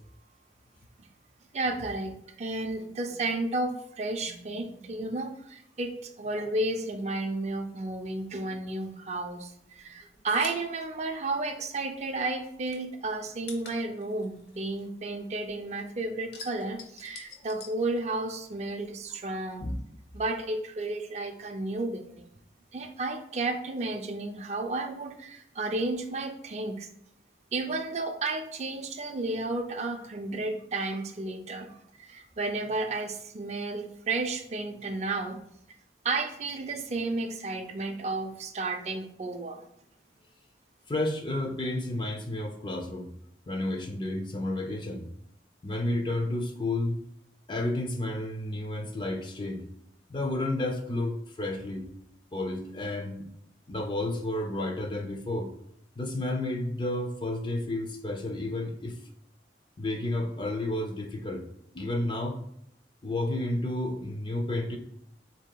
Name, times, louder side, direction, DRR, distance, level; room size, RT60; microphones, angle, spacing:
voice 1, 1.5-19.7 20.1-22.3 22.7-26.9 27.5-31.7 32.0-35.4 36.0-39.6, right 2 dB, 35° right, 5 dB, 0.4 m, -32 dB
sound 1, 9.6-12.0 12.3-15.6 15.9-18.5 18.8-19.9, left 5 dB, 60° left, 0.7 m, -48 dB
voice 2, 40.9-43.1 43.5-45.1 45.6-47.0 47.5-49.7 50.1-51.9 52.3-53.3 53.7-55.5 56.0-59.0 59.8-61.4 61.7-62.4 63.0-64.8, left 1 dB, 25° left, 4 dB, 0.4 m, -31 dB
7.5 x 2.8 x 2.2 m, 0.71 s
head